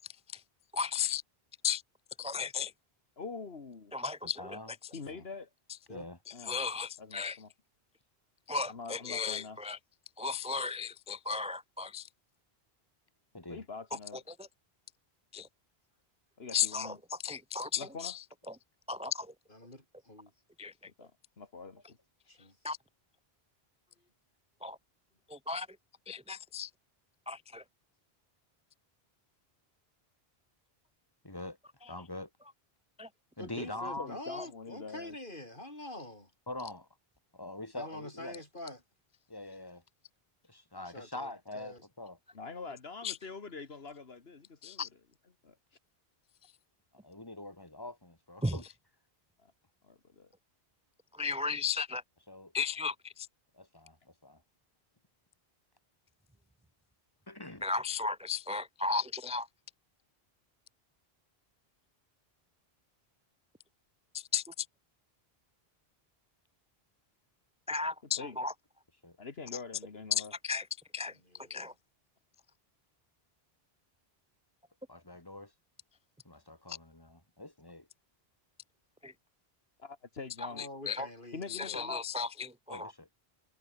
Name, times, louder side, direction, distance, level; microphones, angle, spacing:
voice 1, 0.7-1.2 1.6-1.8 2.2-2.7 3.9-4.4 6.5-7.4 8.5-9.8 10.2-12.0 15.3-15.5 16.5-16.9 17.2-18.1 18.9-19.3 20.6-20.7 22.6-22.8 24.6-24.8 25.3-25.7 26.1-26.7 27.3-27.6 33.0-33.1 43.0-43.1 44.6-44.9 48.4-48.6 51.2-52.0 52.5-52.9 57.6-59.5 64.3-64.4 67.7-68.5 70.4-70.6 70.9-71.1 71.5-71.7 79.0-79.1 80.9-81.1 81.5-82.3 82.7-82.9, left 5 dB, 10° right, 0.4 m, -34 dB
voice 2, 3.2-3.9 4.9-5.5 6.3-6.6 7.0-7.5 8.7-9.6 13.5-14.2 16.4-17.0 17.8-18.2 21.0-21.1 21.4-22.0 34.0-35.2 42.3-45.6 49.4-49.5 49.8-50.3 68.0-68.4 69.2-70.3 79.8-80.6 81.3-82.1, left 4 dB, 80° left, 2.1 m, -44 dB
voice 3, 4.2-4.7 5.1-5.2 5.9-6.2 13.3-13.6 31.2-31.6 31.9-32.3 33.4-34.1 36.5-36.9 37.3-38.4 39.3-39.8 40.5-42.2 47.0-48.7 52.3-52.5 53.5-54.0 54.2-54.4 57.3-57.7 69.0-69.2 74.9-75.5 76.2-77.9 82.7-83.1, left 2 dB, 20° left, 3.1 m, -44 dB
voice 4, 19.5-20.3 22.3-22.6 33.4-36.3 37.7-38.8 40.8-41.8 71.1-71.7 80.5-81.8, left 1 dB, 55° left, 6.1 m, -46 dB
omnidirectional pair, 1.0 m